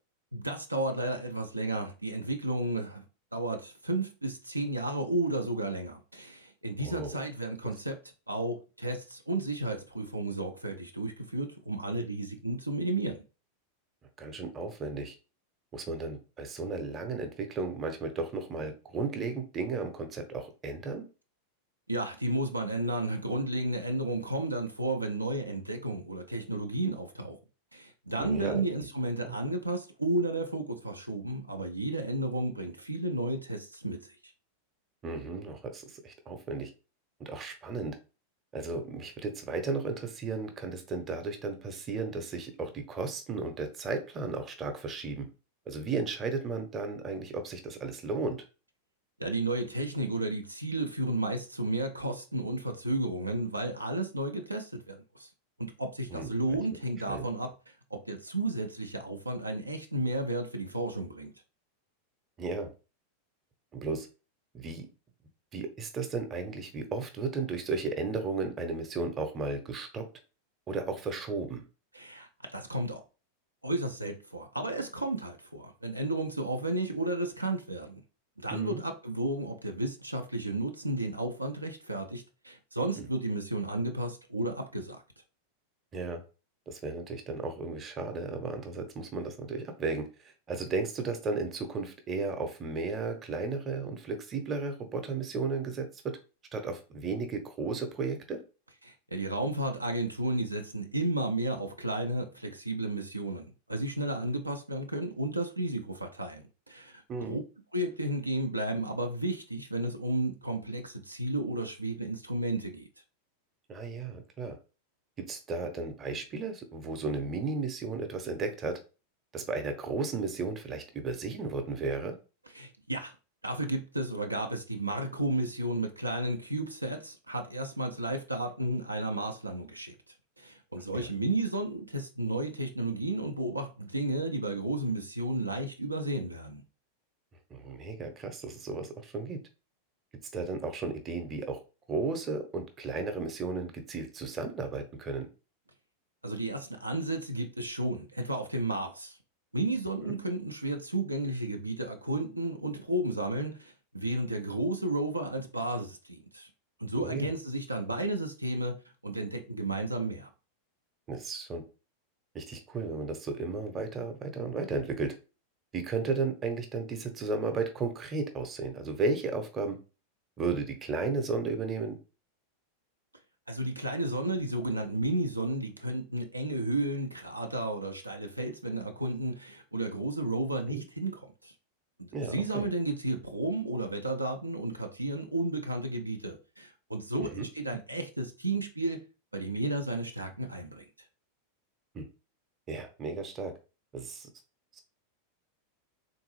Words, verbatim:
Das dauert leider etwas länger. Die Entwicklung dauert fünf bis zehn Jahre oder sogar länger. In dieser Oh, Zeit werden Konzept, Bau, Tests und Sicherheitsprüfungen sorgfältig durchgeführt, um alle Risiken zu minimieren. ganz schön aufwendig. Muss man dann bei so einer langen Entwicklung manchmal doch noch mal grundlegend Dinge am Konzept auch ändern? Ja, die muss man ändern. Grundlegende Änderungen kommen dann vor, wenn neue Entdeckungen oder Technologien auftauchen. Dann Ja, werden die Instrumente angepasst oder der Fokus verschoben, aber jede Änderung bringt viele neue Tests mit sich. mhm, auch das ist echt aufwendig und auch spannend. Also, mich würde jetzt weiter noch interessieren, kann es denn dadurch dann passieren, dass sich auch die Kosten und der Zeitplan auch stark verschieben? Also, wie entscheidet man dann eigentlich, ob sich das alles lohnt? Ja, die neue Technik oder die Ziele führen meist zu mehr Kosten und Verzögerungen, weil alles neu getestet werden muss. Und ob sich das Hm, kann ich mir lohnt, hängt vorstellen. davon ab, ob der zusätzliche Aufwand einen echten Mehrwert für die Forschung bringt. Ja, bloß wie wie ist das denn eigentlich? Wie oft wird denn durch solche Änderungen eine Mission auch mal gestoppt oder auch verschoben? Das kommt auch äußerst selten vor. Aber es kommt halt vor, wenn Änderungen zu aufwendig oder riskant werden. Dann wird Mhm. abgewogen, ob der wissenschaftliche Nutzen den Aufwand rechtfertigt. Sonst Hm. wird die Mission angepasst oder abgesagt. Ja, das wäre natürlich dann auch irgendwie schade, aber andererseits muss man das natürlich abwägen. Also denkst du, dass dann in Zukunft eher auf mehr kleinere und flexiblere Robotermissionen gesetzt wird, statt auf wenige große Projekte? Ja, die Raumfahrtagenturen, die setzen immer mehr auf kleine, flexible Missionen, weil sie schneller angepasst werden können und das Risiko verteilen. Mhm. Große Projekte hingegen bleiben aber wichtig, wenn es um komplexe Ziele oder schwere Instrumente geht. Ah ja, klar. Gibt es da dann Beispiele, s wo so eine Mini-Mission etwas entdeckt hat, das bei einer großen Mission vielleicht übersehen worden wäre? Ja, dafür gibt es oder gab es die Marco-Mission mit kleinen CubeSats, hat erstmals Live-Daten einer Marslandung geschickt. Und solche Ja. Minisonden testen neue Technologien und beobachten Dinge, die bei großen Missionen leicht übersehen werden. Mega krass, dass es sowas auch schon gibt. Gibt es da dann auch schon Ideen, wie auch große und kleinere Missionen gezielt zusammenarbeiten können? Also die ersten Ansätze gibt es schon, etwa auf dem Mars. Minisonden Mhm. könnten schwer zugängliche Gebiete erkunden und Proben sammeln, während der große Rover als Basis dient. Und so Oh ja, ergänzen sich dann beide Systeme und entdecken gemeinsam mehr. das ist schon richtig cool, wenn man das so immer weiter, weiter und weiterentwickelt. Wie könnte denn eigentlich dann diese Zusammenarbeit konkret aussehen? Also welche Aufgaben würde die kleine Sonde übernehmen? Also die kleine Sonne, die sogenannten Minisonnen, die könnten enge Höhlen, Krater oder steile Felswände erkunden, wo der große Rover nicht hinkommt. Und Ja, sie sammeln okay. dann gezielt Proben oder Wetterdaten und kartieren unbekannte Gebiete. Und so Mhm. entsteht ein echtes Teamspiel, bei dem jeder seine Stärken einbringt. Hm. Ja, mega stark. Das ist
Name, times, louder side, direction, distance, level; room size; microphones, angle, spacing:
voice 1, 0.3-3.0 3.3-8.0 8.3-13.2 21.9-27.4 27.7-34.3 49.2-55.3 55.6-57.5 57.9-61.3 71.9-73.0 73.6-78.0 78.4-85.0 98.8-107.4 107.7-112.9 122.5-123.1 123.4-129.9 130.4-136.6 146.2-149.2 149.5-156.5 156.8-158.8 159.0-160.3 173.5-181.5 182.0-189.0 189.3-190.9, right 2 dB, 85° right, 0.4 m, -32 dB
voice 2, 6.8-7.2 14.2-15.1 15.7-21.1 28.2-28.7 29.3-29.4 35.0-36.7 37.2-38.0 38.5-45.3 45.7-48.4 56.1-56.6 57.1-57.3 62.4-62.7 63.7-64.1 64.5-64.9 65.5-70.1 70.7-71.6 78.5-78.8 83.0-83.1 85.9-86.2 86.7-96.2 96.5-98.4 107.1-107.4 113.7-114.6 115.2-118.8 119.3-122.2 130.9-131.1 137.5-139.4 140.3-141.6 141.9-145.3 150.0-150.2 157.0-157.3 161.1-161.6 162.3-165.1 165.7-169.8 170.4-172.0 180.7-180.8 182.1-182.7 187.2-187.5 191.9-192.1 192.7-193.5 193.9-194.3, right 4 dB, 25° right, 0.7 m, -34 dB
3.5 x 2.6 x 3.1 m
figure-of-eight pair, 90°, 0 cm